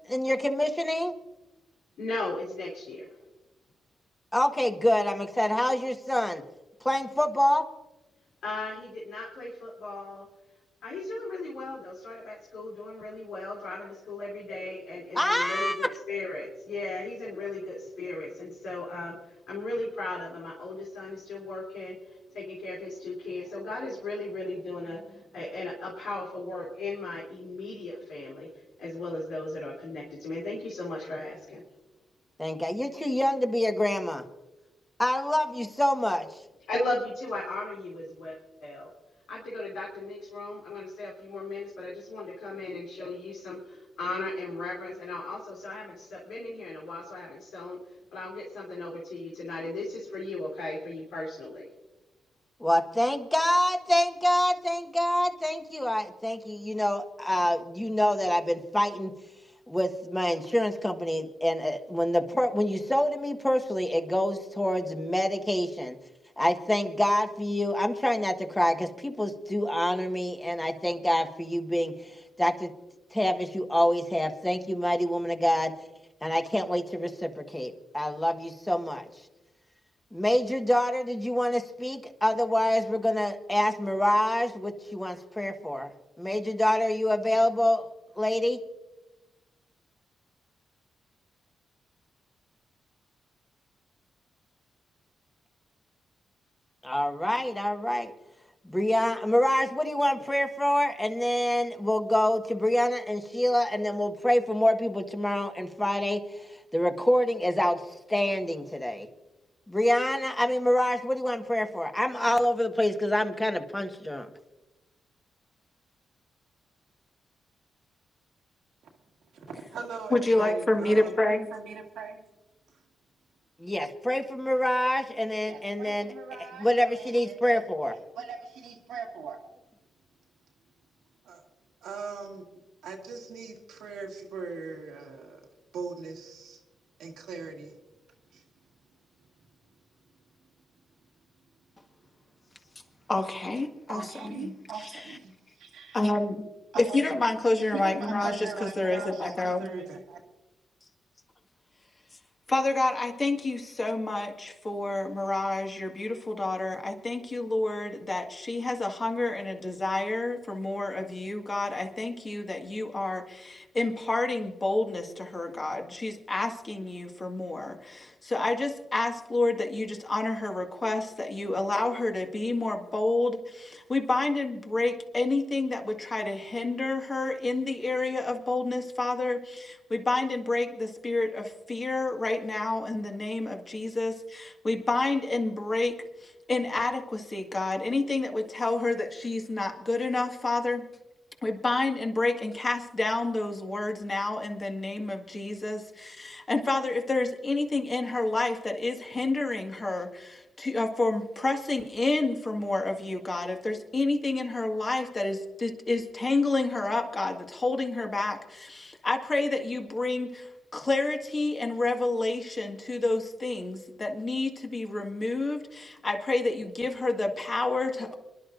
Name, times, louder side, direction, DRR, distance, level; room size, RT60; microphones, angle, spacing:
voice 1, 0.1-1.1 4.3-6.4 6.8-7.6 15.1-15.9 32.4-34.2 35.0-36.3 52.6-59.1 59.7-66.0 66.4-72.7 73.1-75.7 76.2-79.1 80.1-85.9 86.2-87.8 88.1-88.6 96.8-98.1 98.6-106.2 106.7-107.8 108.1-109.1 109.7-114.3 123.6-126.1 126.6-127.9, left 1 dB, 15° left, 5 dB, 1.4 m, -26 dB
voice 2, 2.0-3.1 8.4-10.2 10.8-28.5 28.8-31.6 36.7-38.9 39.3-47.8 48.1-51.7, left 2 dB, 85° left, -4 dB, 3.1 m, -36 dB
voice 3, 119.3-122.2 125.4-127.6 128.1-129.4 131.2-131.4 131.8-132.4 132.8-135.5 135.7-136.6 137.0-137.8 138.3-138.4 143.9-146.0 146.7-147.0 147.7-150.2, right 5 dB, 85° right, 1 dB, 1.8 m, -40 dB
voice 4, 120.1-121.5 143.1-144.5 144.8-145.0 145.9-146.5 146.8-149.7 152.5-185.9 186.2-190.8 191.4-218.2, left 2 dB, 35° left, 3 dB, 1.9 m, -29 dB
27.0 x 11.5 x 2.6 m, 1.1 s
cardioid pair, 60°, 0 cm